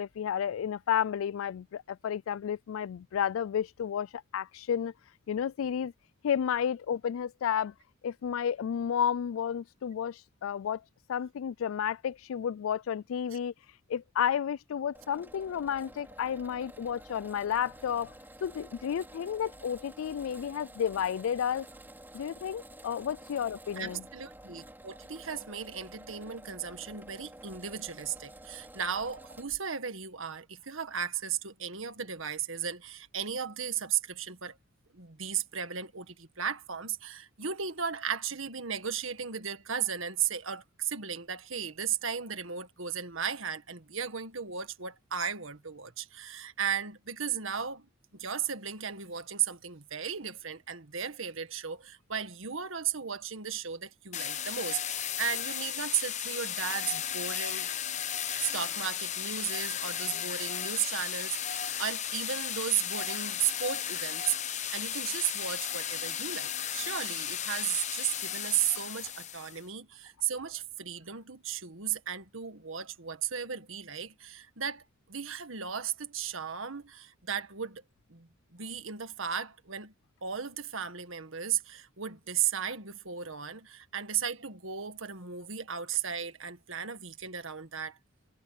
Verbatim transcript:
if we had a, in a family, my br- for example, if my brother wished to watch an action, you know, series, he might open his tab. If my mom wants to watch uh, watch something dramatic, she would watch on TV. If I wish to watch something romantic, I might watch on my laptop. So do, do you think that OTT maybe has divided us? Do you think, uh, what's your opinion? Absolutely. O T T has made entertainment consumption very individualistic. Now, whosoever you are, if you have access to any of the devices and any of the subscription for these prevalent O T T platforms, you need not actually be negotiating with your cousin and say or sibling that, hey, this time the remote goes in my hand and we are going to watch what I want to watch. And because now your sibling can be watching something very different and their favorite show while you are also watching the show that you like the most, and you need not sit through your dad's boring stock market news or those boring news channels and even those boring sport events, and you can just watch whatever you like. Surely it has just given us so much autonomy, so much freedom to choose and to watch whatsoever we like, that we have lost the charm that would be in the fact when all of the family members would decide before on and decide to go for a movie outside and plan a weekend around that,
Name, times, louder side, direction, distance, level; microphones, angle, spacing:
voice 1, 0.0-4.9 5.3-5.9 6.2-7.7 8.0-10.8 11.1-13.5 13.9-18.1 18.4-21.7 22.1-24.0, left 8 dB, 85° left, 0.3 m, -31 dB
sound 1, 14.9-29.6, right 1 dB, 10° right, 3.7 m, -50 dB
voice 2, 23.7-34.6 34.9-47.9 48.1-57.7 58.3-74.8 75.1-77.8 78.1-79.9 80.2-88.0, right 8 dB, 85° right, 1.8 m, -35 dB
sound 2, 54.1-69.6, left 9 dB, 35° left, 0.9 m, -35 dB
head